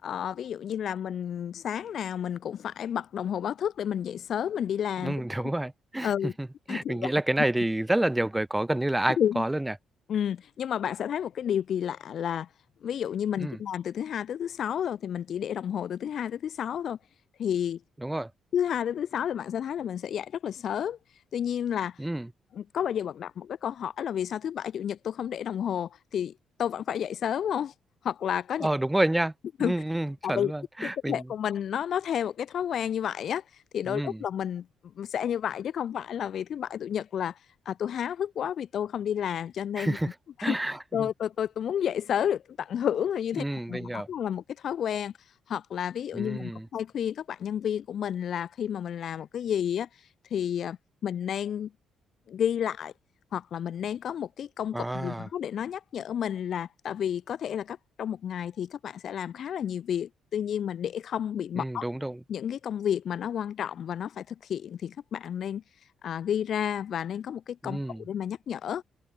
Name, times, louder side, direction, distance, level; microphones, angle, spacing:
voice 1, 0.0-5.1 6.0-6.3 6.7-7.1 9.2-9.4 10.1-12.5 12.8-17.0 17.4-17.8 18.5-21.0 21.3-22.0 22.6-26.3 26.6-27.7 28.0-28.7 29.6-29.7 30.2-30.5 30.8-34.7 35.0-40.0 40.4-40.6 40.9-45.1 45.5-50.8 51.0-51.7 52.3-52.9 53.3-61.8 62.3-65.6 66.0-68.8, left 9 dB, 60° left, 5.4 m, -31 dB
voice 2, 5.0-6.1 6.4-9.7 13.4-13.6 18.0-18.3 22.0-22.3 28.6-29.3 29.6-31.2 33.8-34.2 39.8-40.1 40.4-41.1 43.4-44.1 46.1-46.7 54.7-55.3 61.5-62.2 67.6-68.0, right 1 dB, 10° right, 3.3 m, -29 dB
cardioid pair, 90°, 0 cm